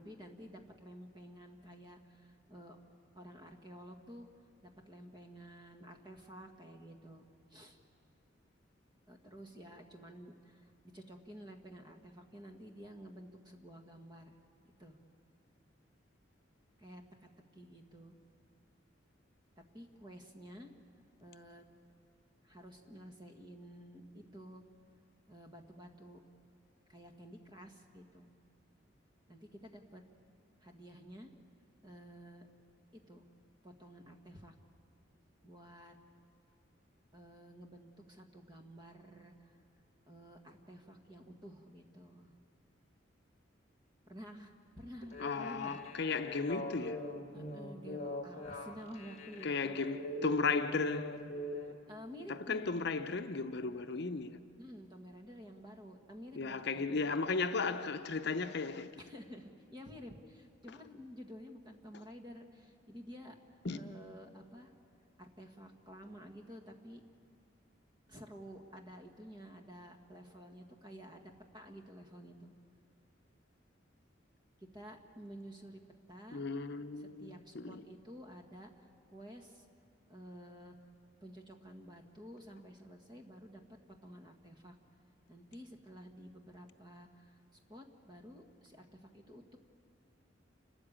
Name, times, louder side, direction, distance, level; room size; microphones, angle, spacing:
voice 1, 0.0-2.8 3.1-4.3 4.6-7.8 9.1-14.4 14.8-15.0 16.8-18.1 19.7-20.7 21.2-21.6 22.4-24.6 25.3-26.2 26.9-28.3 29.3-30.0 30.6-31.3 31.8-32.5 33.1-33.3 33.6-34.6 35.4-36.0 37.1-39.5 40.1-42.3 44.1-44.5 44.8-45.8 47.3-49.8 51.9-52.7 54.6-57.2 59.0-63.4 63.7-64.7 65.2-67.0 68.1-72.5 74.7-75.8 76.1-76.4 77.0-79.6 80.1-80.7 81.2-83.6 84.0-84.8 85.3-87.4 87.7-89.6, equal, 25° right, 1.6 m, -52 dB
sound 1, 45.0-51.7, left 1 dB, 35° left, 2.0 m, -43 dB
voice 2, 45.2-47.0 49.4-51.2 52.3-54.4 56.4-58.9 63.6-63.9 76.3-77.8, left 4 dB, 60° left, 0.7 m, -35 dB
29.5 x 13.5 x 8.8 m
head